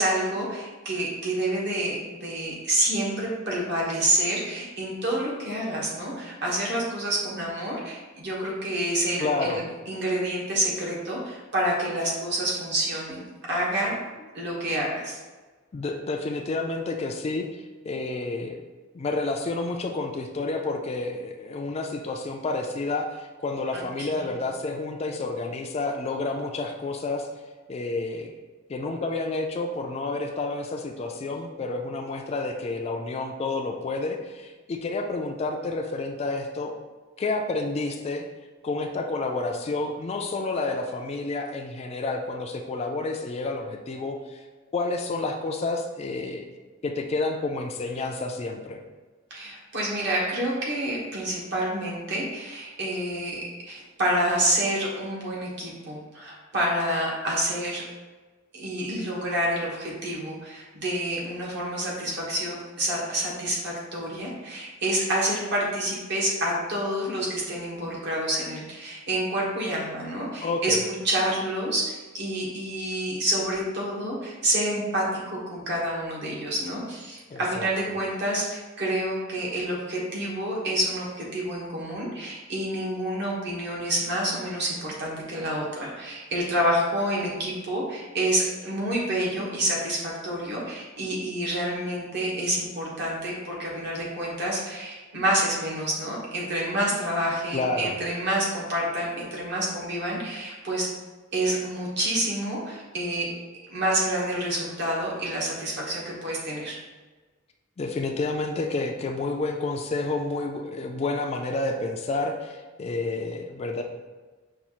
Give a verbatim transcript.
algo que que debe de de siempre prevalecer en todo lo que hagas, ¿no? Hacer las cosas con amor, yo creo que es el el Claro, ingrediente secreto para que las cosas funcionen, haga lo que hagas. de definitivamente que sí. Eh, me relaciono mucho con tu historia porque en una situación parecida, cuando la familia de verdad se junta y se organiza, logra muchas cosas, eh, que nunca habían hecho por no haber estado en esa situación, pero es una muestra de que la unión todo lo puede. Y quería preguntarte referente a esto, ¿qué aprendiste con esta colaboración? No solo la de la familia, en general, cuando se colabora y se llega al objetivo, ¿cuáles son las cosas eh, que te quedan como enseñanza siempre? Pues mira, creo que principalmente, eh, para hacer un buen equipo, para hacer y lograr el objetivo de una forma satisfaccio sa satisfactoria, es hacer partícipes a todos los que estén involucrados en él, en cuerpo y alma, ¿no? Ok, Escucharlos y y sobre todo ser empático con cada uno de ellos, ¿no? A final de exacto. cuentas, creo que el objetivo es un objetivo en común y ninguna opinión es más o menos importante que la otra. El trabajo en equipo es muy bello y satisfactorio y, y realmente es importante porque a final de cuentas más es menos, ¿no? Entre más trabajen, Claro, entre más compartan, entre más convivan, pues es muchísimo eh, más grande el resultado y la satisfacción que puedes tener. definitivamente que, que muy buen consejo, muy bu- eh, buena manera de pensar, eh, ¿verdad?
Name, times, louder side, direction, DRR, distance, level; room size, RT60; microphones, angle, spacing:
voice 1, 0.0-13.9 14.3-15.2 23.7-24.2 49.3-53.4 53.7-57.8 58.5-100.9 101.3-103.3 103.7-106.8, right 1 dB, 60° right, -4 dB, 1.1 m, -28 dB
voice 2, 9.2-9.6 15.7-17.5 17.8-18.6 18.9-27.3 27.7-28.3 28.7-36.8 37.2-38.2 38.6-44.4 44.7-46.5 46.8-48.8 70.4-70.8 77.3-77.7 97.5-97.9 107.8-113.8, left 3 dB, 30° left, 3 dB, 0.3 m, -29 dB
5.5 x 2.3 x 2.9 m, 1.3 s
head